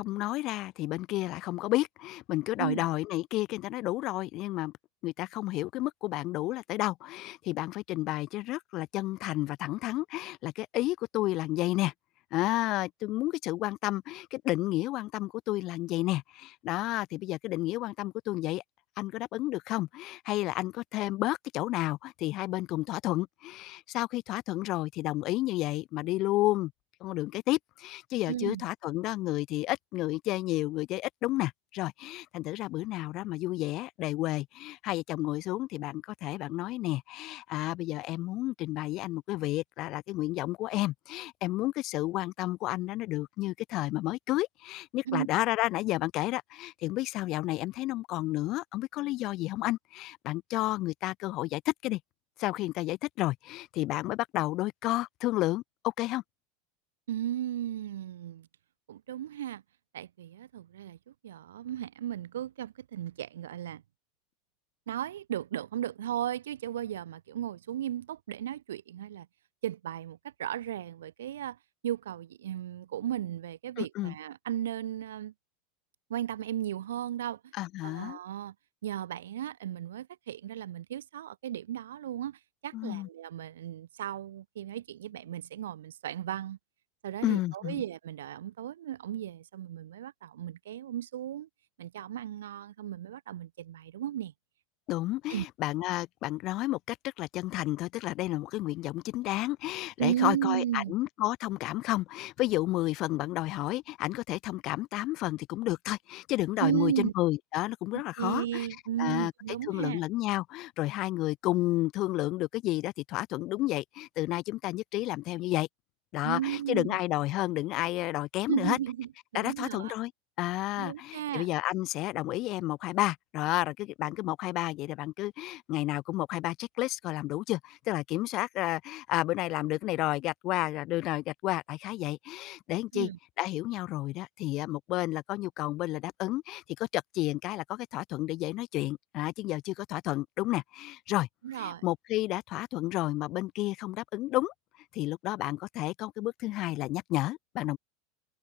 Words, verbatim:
không nói ra thì bên kia lại không có biết, mình cứ đòi Ừm. đòi này kia, cái người ta nói đủ rồi, nhưng mà người ta không hiểu cái mức của bạn đủ là tới đâu. Thì bạn phải trình bày cho rất là chân thành và thẳng thắn là "Cái ý của tui là vầy nè, á, tui muốn cái sự quan tâm, cái định nghĩa quan tâm của tui là vầy nè. Đó, thì bây giờ cái định nghĩa quan tâm của tui vậy, anh có đáp ứng được không? Hay là anh có thêm bớt cái chỗ nào thì hai bên cùng thỏa thuận." Sau khi thỏa thuận rồi thì đồng ý như vậy mà đi luôn con đường kế tiếp, chứ giờ chưa Ừm. thỏa thuận đó, người thì ít, người chê nhiều, người chê ít, đúng nè. Rồi, thành thử ra bữa nào đó mà vui vẻ, đề huề, hai vợ chồng ngồi xuống thì bạn có thể bạn nói nè: "À, bây giờ em muốn trình bày với anh một cái việc là là cái nguyện vọng của em. Em muốn cái sự quan tâm của anh đó nó được như cái thời mà mới cưới, nhất là" Ừm. đó, đó, đó, nãy giờ bạn kể đó, "thì hổng biết sao dạo này em thấy nó hông còn nữa, hổng biết có lý do gì hông anh?" Bạn cho người ta cơ hội giải thích cái đi, sau khi người ta giải thích rồi thì bạn mới bắt đầu đôi co, thương lượng, ô kê hông? Ừm, cũng đúng ha. Tại vì á thực ra là trước giờ á hả, mình cứ trong cái tình trạng, gọi là nói được được, hông được thôi, chứ chưa bao giờ mà, kiểu, ngồi xuống nghiêm túc để nói chuyện hay là trình bày một cách rõ ràng về cái, a, nhu cầu gì ừm, của mình về cái Ừm, việc ừm. mà anh nên, ơ, quan tâm em nhiều hơn đâu. À Ờ, há. nhờ bạn á, thì mình mới phát hiện ra là mình thiếu sót ở cái điểm đó luôn á. Chắc là Ừm. giờ mình sau khi nói chuyện với bạn mình sẽ ngồi mình soạn văn, sau đó thì Ừm tối hưm. về mình đợi ổng tối m ổng về xong rồi mình mới bắt đầu mình kéo ổng xuống, mình cho ổng ăn ngon xong mình mới bắt đầu mình trình bày, đúng hông nè? Đúng, Ừm. bạn, à, bạn nói một cách rất là chân thành thôi, tức là đây là một cái nguyện vọng chính đáng để coi coi Ừm. ảnh có thông cảm không. Ví dụ mười phần bạn đòi hỏi, ảnh có thể thông cảm tám phần thì cũng được thôi, chứ đừng có đòi mười trên Ừm. mười, đó, nó cũng Ô rất là kê, khó. ừm, À, có cũng thể đúng thương lượng ha. lẫn nhau, rồi hai người cùng thương lượng được cái gì đó thì thỏa thuận đúng vậy, từ nay chúng ta nhất trí làm theo như vậy. Đó, chứ đừng có Ừm. ai đòi hơn, đừng có ai, a, đòi kém nữa hết, đã đã Đúng thỏa thuận rồi. rồi. À, Đúng thì bây ha. giờ anh sẽ đồng ý với em một, hai, ba, đó, rồi cứ bạn cứ một, hai, ba vậy rồi bạn cứ ngày nào cũng một, hai, ba checklist coi làm đủ chưa, tức là kiểm soát, a, à, bữa nay làm được cái này rồi, gạch qua, rồi đưa rồi gạch qua, đại khái vậy. Để làm chi? Ừm. Đã hiểu nhau rồi đó thì, à, một bên là có nhu cầu, một bên là đáp ứng, thì có trật chìa cái là có cái thỏa thuận để dễ nói chuyện, à, chứ giờ chưa có thỏa thuận, đúng nè. Rồi, Đúng rồi. một khi đã thỏa thuận rồi mà bên kia không đáp ứng đúng, thì lúc đó bạn có thể có cái bước thứ hai là nhắc nhở, bạn đồng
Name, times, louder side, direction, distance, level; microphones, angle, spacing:
voice 1, 0.0-4.7 5.0-11.9 12.3-18.6 19.0-26.7 27.0-52.0 52.4-56.2 73.8-74.1 77.5-78.2 82.7-83.1 87.2-87.8 94.9-108.7 109.0-109.3 109.7-115.7 116.1-118.8 119.3-120.1 120.4-133.1 133.4-141.3 141.5-144.5 144.9-147.8, left 17 dB, 50° left, 2.1 m, -31 dB
voice 2, 28.3-28.6 45.1-45.3 57.1-58.5 58.9-59.6 59.9-61.0 61.2-63.8 64.9-69.3 69.6-71.6 71.8-75.3 76.1-77.4 77.8-78.5 78.8-86.6 87.0-91.5 91.8-94.3 95.3-95.4 100.0-100.9 106.6-107.1 107.9-110.0 116.2-117.0 118.5-119.9 120.8-121.5 132.9-133.2 141.4-141.8, right 11 dB, 90° right, 2.5 m, -35 dB
supercardioid pair, 115°, 0 cm